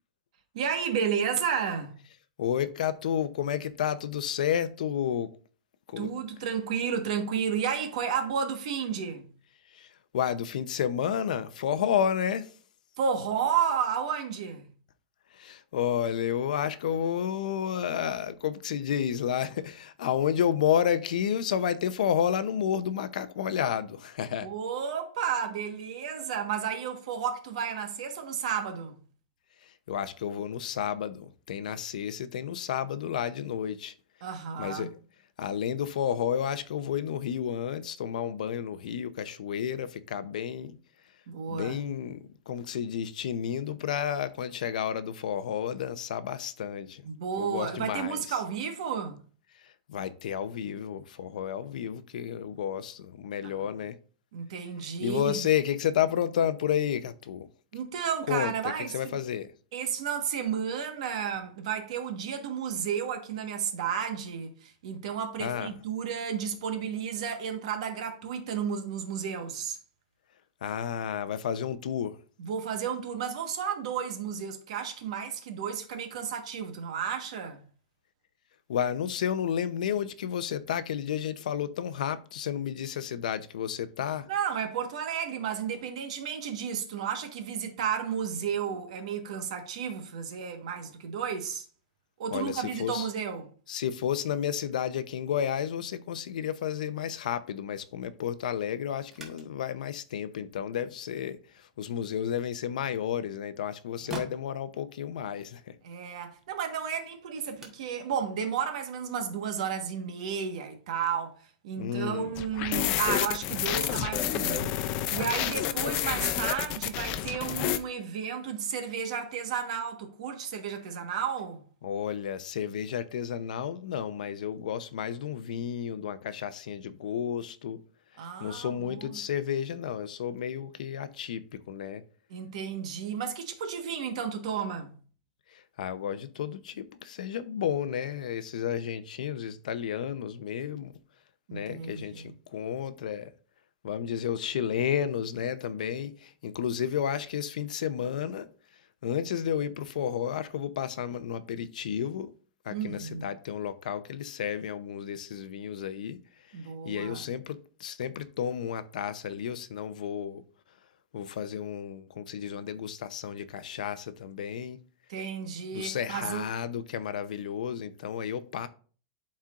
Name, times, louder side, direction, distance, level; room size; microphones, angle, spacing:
voice 1, 0.5-1.9 6.0-9.3 13.0-14.7 24.4-29.0 34.2-34.9 41.3-41.8 47.0-49.2 53.4-53.7 54.3-55.4 57.7-59.2 59.7-69.8 72.4-77.6 84.3-91.6 92.2-93.5 104.0-104.2 105.8-111.3 111.6-121.6 128.2-129.2 132.3-134.9 141.5-142.3 152.7-153.3 156.5-157.2 165.1-166.5, right 7 dB, 55° right, 1.3 m, -32 dB
voice 2, 2.4-5.4 5.9-6.1 9.7-12.5 15.3-24.5 29.6-33.9 34.6-35.0 35.4-40.8 41.5-47.0 47.4-48.4 49.5-54.0 54.8-57.5 58.3-59.5 65.4-65.7 70.6-72.2 78.7-84.3 92.3-93.1 93.7-105.7 111.8-112.3 121.8-127.8 128.4-132.0 135.5-140.9 141.5-143.3 143.8-148.5 149.0-152.3 152.6-156.2 156.5-156.6 156.8-160.4 161.1-164.8 165.7-168.7, left 9 dB, 85° left, 0.6 m, -31 dB
sound 1, 99.0-109.5, right 1 dB, 10° right, 1.1 m, -50 dB
sound 2, 112.4-117.8, left 12 dB, 30° left, 0.4 m, -29 dB
11.0 x 4.3 x 2.5 m
supercardioid pair, 175°, 4 cm